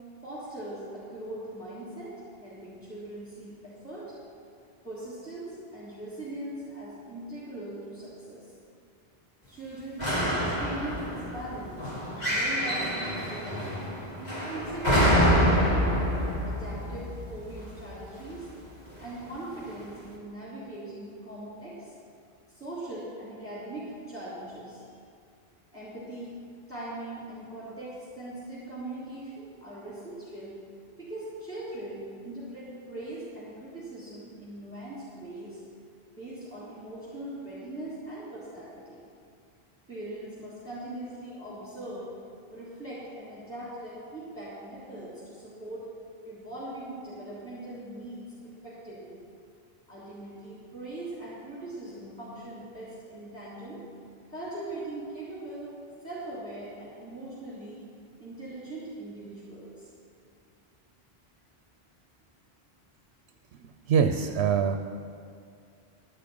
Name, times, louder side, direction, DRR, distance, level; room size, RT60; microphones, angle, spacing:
voice 1, 0.2-4.1 4.8-8.5 9.5-10.0 10.3-13.7 14.2-15.9 16.5-18.5 19.0-21.9 22.5-24.9 25.7-26.4 26.7-30.6 31.0-35.6 36.1-39.0 39.9-42.1 42.5-45.9 46.2-49.2 49.9-53.8 54.3-55.8 56.0-57.8 58.2-59.9, right 1 dB, 10° right, -9 dB, 3.0 m, -40 dB
sound 1, 10.0-18.2 19.0-19.1, equal, 40° left, 1.9 m, -27 dB
voice 2, 63.6-64.8, right 7 dB, 80° right, 8 dB, 0.8 m, -24 dB
11.5 x 6.2 x 8.6 m, 2.3 s
omnidirectional pair, 1.1 m